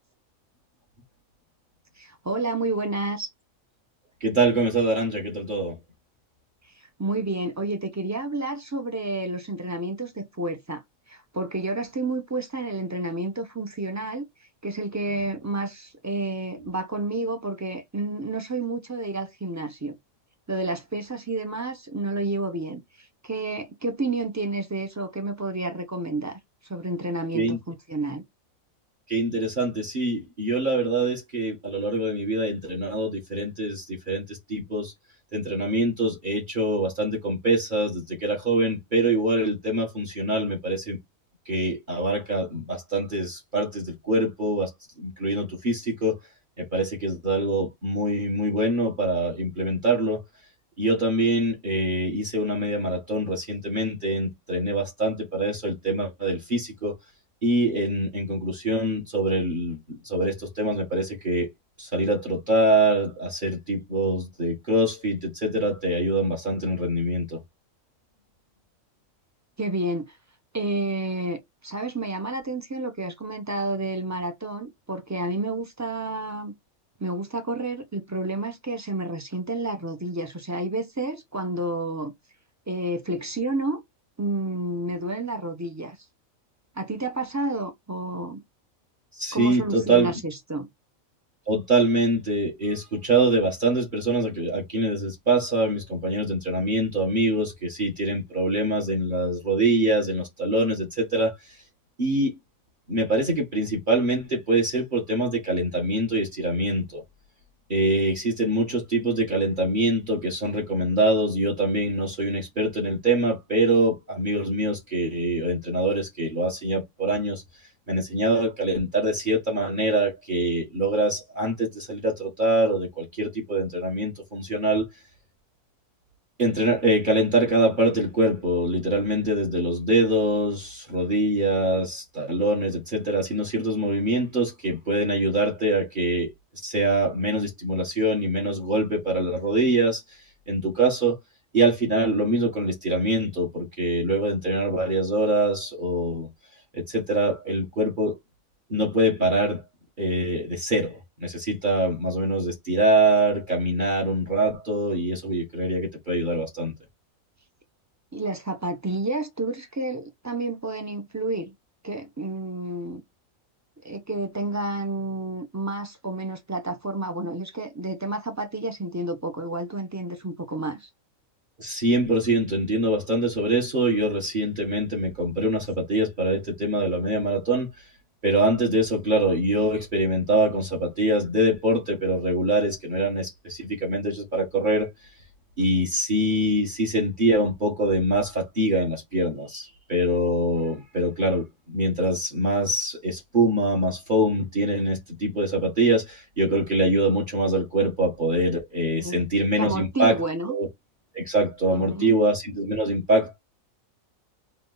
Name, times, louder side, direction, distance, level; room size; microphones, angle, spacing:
voice 1, 2.0-3.3 7.0-10.8 11.1-14.3 14.6-20.0 20.5-22.8 23.2-26.4 26.7-28.2 69.6-70.1 70.5-76.5 77.0-82.1 82.7-83.8 84.2-86.0 86.8-88.4 89.3-90.7 158.1-161.5 161.8-163.0 163.8-170.9 199.0-199.3 199.6-200.5 201.7-202.1, right 2 dB, 15° right, 0.7 m, -30 dB
voice 2, 4.2-5.7 27.3-27.6 29.1-34.9 35.3-41.0 41.4-44.7 45.0-46.2 46.6-50.2 50.8-56.9 57.4-59.8 60.0-61.5 61.8-67.4 89.1-90.1 91.5-101.3 102.0-102.4 102.9-107.0 107.7-117.4 117.9-124.8 126.4-136.3 136.6-140.0 140.5-141.1 141.5-146.3 146.7-148.1 148.7-149.6 150.0-156.7 171.6-177.7 178.2-184.9 185.6-200.2 200.5-200.7 201.1-203.4, right 1 dB, 35° right, 1.6 m, -24 dB
3.9 x 2.7 x 3.9 m
omnidirectional pair, 1.4 m